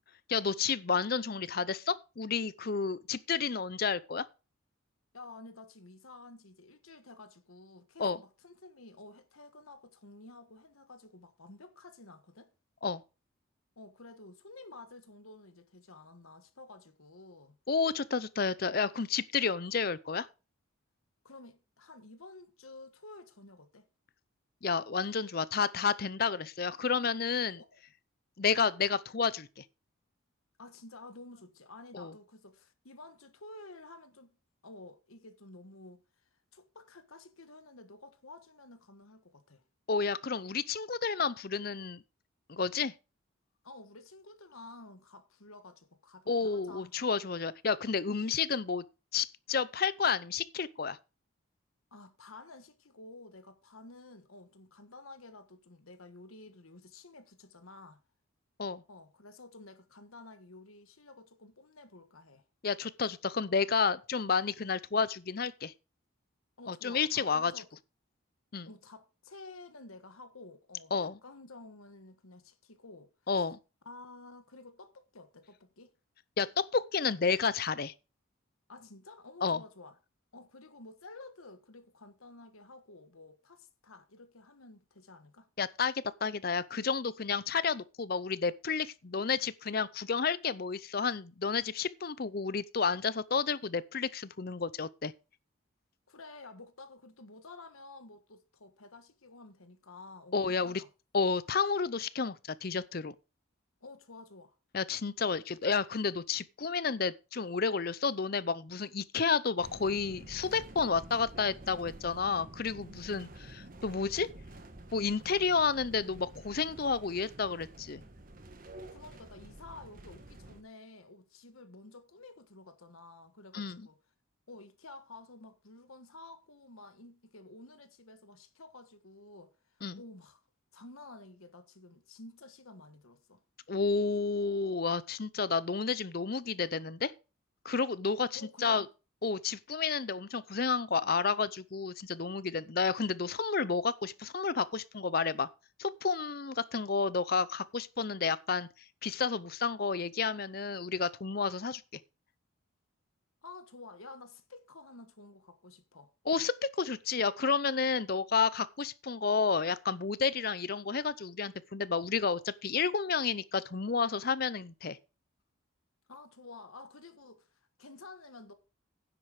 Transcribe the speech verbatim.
야, 너 집 완전 정리 다 됐어? 우리 그 집들이는 언제 할 거야? 야, 아니, 나 지금 이사한 지 이제 일주일 돼가지고 계속 어, 막 틈틈이 어, 해- 퇴근하고 정리하고 해가지고 막 완벽하진 않거든? 어. 어, 그래도 손님 맞을 정도는 이제 되지 않았나 싶어가지고. 오, 좋다, 좋다, 좋다. 야, 그럼 집들이 언제 열 거야? 그러면 한 이번 주 토요일 저녁 어때? 야, 완전 좋아. 다, 다 된다 그랬어요. 그러면은 어, 내가, 내가 도와줄게. 아, 진짜, 아, 너무 좋지. 아니, 어. 나도 그래서 이번 주 토요일 하면 좀, 어, 이게 좀 너무 촉박할까 싶기도 했는데 너가 도와주면은 가능할 것 같아. 어, 야, 그럼 우리 친구들만 부르는 거지? 어, 우리 친구들만 가, 불러가지고 가볍게 오, 오, 하자. 좋아, 좋아, 좋아. 야, 근데 음식은 뭐 직접 할 거야? 아니면 시킬 거야? 아, 반은 시키고 내가 반은 어, 좀 간단하게라도 좀 내가 요리를 요새 취미에 붙였잖아. 어. 어, 그래서 좀 내가 간단하게 요리 실력을 조금 뽐내 볼까 해. 야, 좋다, 좋다. 그럼 내가 좀 많이 그날 도와주긴 할게. 어, 어, 좀 좋아. 일찍 아, 와가지고. 그래서 응. 어, 잡채는 내가 하고 어, 어, 닭강정은 그냥 시키고 어. 아, 그리고 떡볶이 어때? 떡볶이? 야, 떡볶이는 내가 잘해. 아, 진짜? 어, 좋아, 어. 좋아. 어, 그리고 뭐 샐러드 그리고 간단하게 하고 뭐 파스타 이렇게 하면 되지 않을까? 야, 딱이다, 딱이다. 야, 그 정도 그냥 차려놓고, 막 우리 넷플릭스, 너네 집 그냥 구경할 게 뭐 있어? 한, 너네 집 십 분 보고 우리 또 앉아서 떠들고 넷플릭스 보는 거지, 어때? 그래, 야, 먹다가 그리고 또 모자라면 뭐 또 더 배달시키고 하면 되니까. 어, 어, 야, 우리, 괜찮다. 어, 탕후루도 시켜 먹자, 디저트로. 어, 좋아, 좋아. 야, 진짜 맛있겠다. 야, 근데 너 집 꾸미는데 좀 오래 걸렸어? 너네 막 무슨 이케아도 막 거의 수백 번 왔다 갔다 했다고 했잖아. 그리고 무슨, 또 뭐지? 뭐 인테리어 하는데도 막 고생도 하고 이랬다 그랬지. 어, 그러니까 나 이사 여기 오기 전에 어, 집을 먼저 꾸미고 들어갔잖아. 응. 그래가지고 어, 이케아 가서 막 물건 사고 막 인, 이게 오늘의 집에서 막 시켜가지고 어, 응. 막 장난 아니게 이게 나 지금 진짜 시간 많이 들었어. 오, 와, 진짜 나 너네 집 너무 기대되는데? 그러고 너가 어, 그래? 진짜, 어, 집 꾸미는데 엄청 고생한 거 알아가지고 진짜 너무 기대된다. 나야, 근데 너 선물 뭐 갖고 싶어? 선물 받고 싶은 거 말해봐. 소품 같은 거 너가 갖고 싶었는데 약간 비싸서 못 산 거 얘기하면은 우리가 돈 모아서 사줄게. 아, 좋아. 야, 나 스피커 하나 좋은 거 갖고 싶어. 오, 스피커 좋지. 야, 그러면은 너가 갖고 싶은 거 약간 모델이랑 이런 거 해가지고 우리한테 보내봐. 우리가 어차피 일곱 명이니까 돈 모아서 사면은 돼. 아, 좋아. 아, 그리고 괜찮으면 너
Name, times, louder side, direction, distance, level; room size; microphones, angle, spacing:
voice 1, 0.3-4.2 8.0-8.2 12.8-13.0 17.7-20.3 24.6-27.6 28.4-29.6 31.9-32.1 39.9-42.0 42.5-42.9 46.3-48.8 49.1-51.0 58.6-58.8 62.6-65.7 66.7-67.5 68.5-68.7 70.9-71.2 73.3-73.6 76.4-77.9 79.4-79.6 85.6-95.1 100.3-100.8 101.1-103.1 104.7-114.3 114.9-118.0 123.5-123.9 129.8-130.0 133.7-137.1 137.6-138.9 139.2-145.5 145.8-148.7 149.0-151.8 156.3-165.0, left 5 dB, 45° left, 0.6 m, -31 dB
voice 2, 5.1-12.5 13.8-17.6 21.2-23.8 27.5-27.8 30.6-34.4 34.6-36.0 36.5-39.6 43.6-46.9 51.9-58.0 58.9-62.4 66.6-67.7 68.6-73.4 73.8-75.9 78.7-79.9 80.3-85.5 96.1-100.9 103.8-104.5 118.9-124.0 124.5-130.4 130.7-133.4 138.3-138.9 153.4-156.1 166.1-168.5, left 2 dB, 85° left, 1.5 m, -51 dB
sound 1, 109.6-120.6, right 1 dB, 40° right, 1.4 m, -50 dB
10.0 x 7.9 x 5.0 m
head